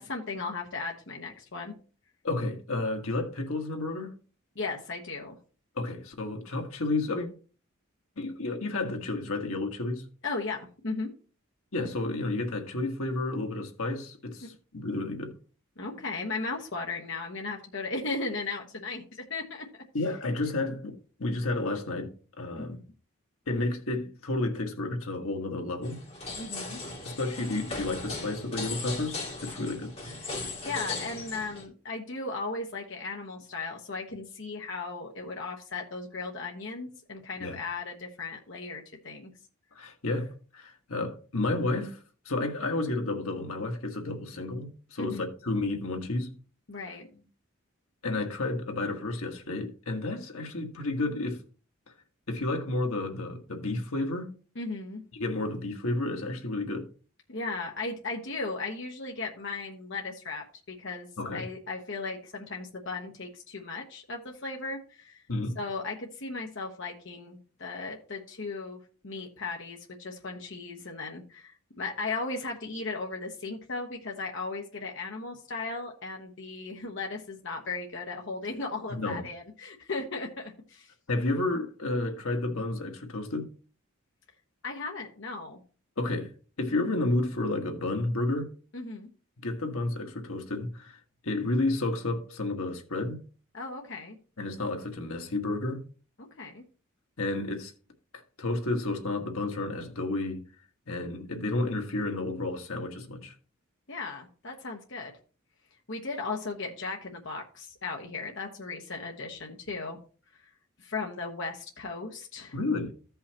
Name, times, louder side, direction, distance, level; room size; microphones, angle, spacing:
voice 1, 0.0-1.7 4.5-5.4 10.2-11.1 14.4-14.5 15.8-19.6 22.5-22.8 26.4-26.8 29.6-29.7 30.6-39.3 45.0-45.3 46.7-47.1 54.5-55.0 57.3-65.2 65.6-80.9 84.6-85.6 88.7-89.1 93.5-94.2 96.4-96.6 103.9-105.1 105.9-110.0 110.8-112.6, left 3 dB, 60° left, 1.1 m, -36 dB
voice 2, 2.2-4.1 5.7-7.3 8.2-10.0 11.7-15.3 19.9-22.8 23.5-26.0 27.0-29.9 37.4-37.6 39.7-42.0 42.2-46.3 48.0-51.4 52.3-54.3 55.1-56.9 61.2-61.4 65.3-65.6 78.9-79.2 81.1-83.5 86.0-86.3 86.6-88.5 89.4-93.2 94.4-95.8 97.2-97.7 98.1-100.4 100.9-103.3 112.5-112.9, left 2 dB, 80° left, 1.5 m, -31 dB
sound 1, 25.8-31.6, left 3 dB, 30° left, 2.8 m, -38 dB
15.0 x 5.6 x 2.9 m
head